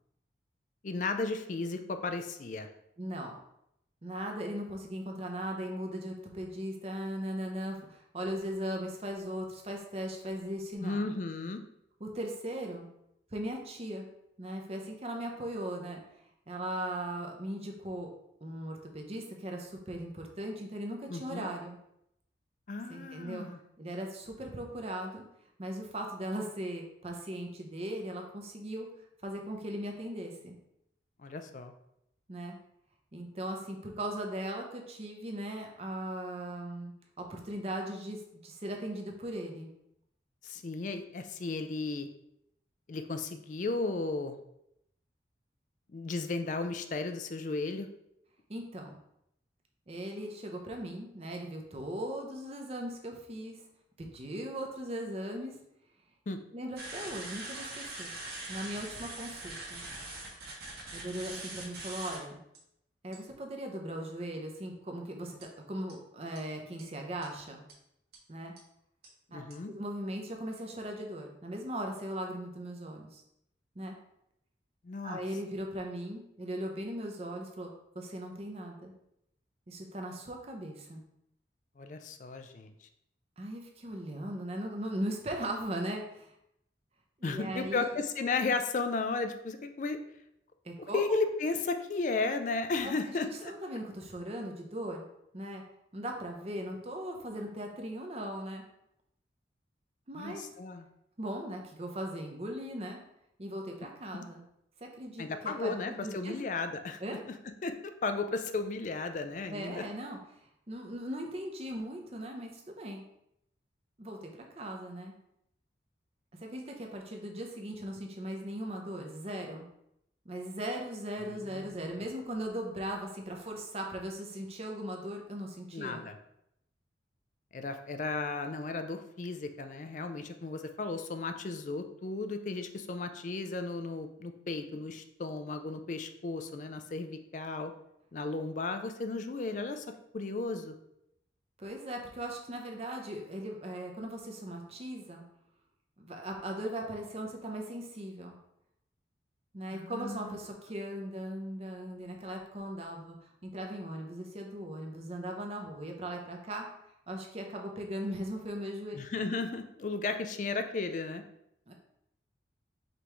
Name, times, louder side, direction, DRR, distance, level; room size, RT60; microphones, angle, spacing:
voice 1, 0.8-2.7 10.8-11.6 21.1-21.5 22.7-23.6 31.2-31.7 40.4-42.1 42.9-44.4 45.9-47.9 56.3-56.4 69.3-69.7 74.8-75.2 81.8-82.7 87.2-90.0 90.9-93.5 100.1-100.9 105.2-107.3 107.6-109.8 121.2-121.7 125.7-126.2 127.5-137.7 138.1-139.9 140.1-140.7 149.7-150.4 158.9-161.2, left 3 dB, 45° left, 8 dB, 0.4 m, -34 dB
voice 2, 3.0-3.3 4.0-11.1 12.0-12.9 13.3-14.1 14.4-16.0 16.5-18.1 18.4-21.8 22.9-23.5 23.8-25.2 25.6-28.9 29.2-30.5 32.3-32.6 33.1-36.9 37.2-39.7 48.5-49.0 49.9-53.6 54.0-55.5 56.5-58.1 58.5-59.8 60.9-62.4 63.0-67.6 68.3-68.5 69.3-73.2 73.8-74.0 75.0-78.9 79.7-81.0 83.4-86.3 87.2-87.8 90.6-91.2 92.8-92.9 93.2-95.1 95.3-95.6 95.9-98.6 100.1-100.4 101.2-103.0 103.4-104.4 104.8-106.3 107.0-107.2 109.5-110.2 110.7-113.0 114.0-115.1 116.4-119.7 120.3-126.0 141.6-145.2 146.0-148.4 149.5-156.7 157.1-159.0 161.7-161.8, right 1 dB, 35° right, 2 dB, 0.7 m, -38 dB
sound 1, 56.8-62.2 62.5-62.6 63.1-63.3 65.4-65.5 65.9-66.0 66.4-66.5 66.8-66.9 67.2-67.3 67.7-67.8 68.1-68.2 68.6-68.7 69.0-69.1 69.5-69.6, right 2 dB, 60° right, 1.4 m, -42 dB
5.0 x 3.4 x 3.1 m, 0.78 s
head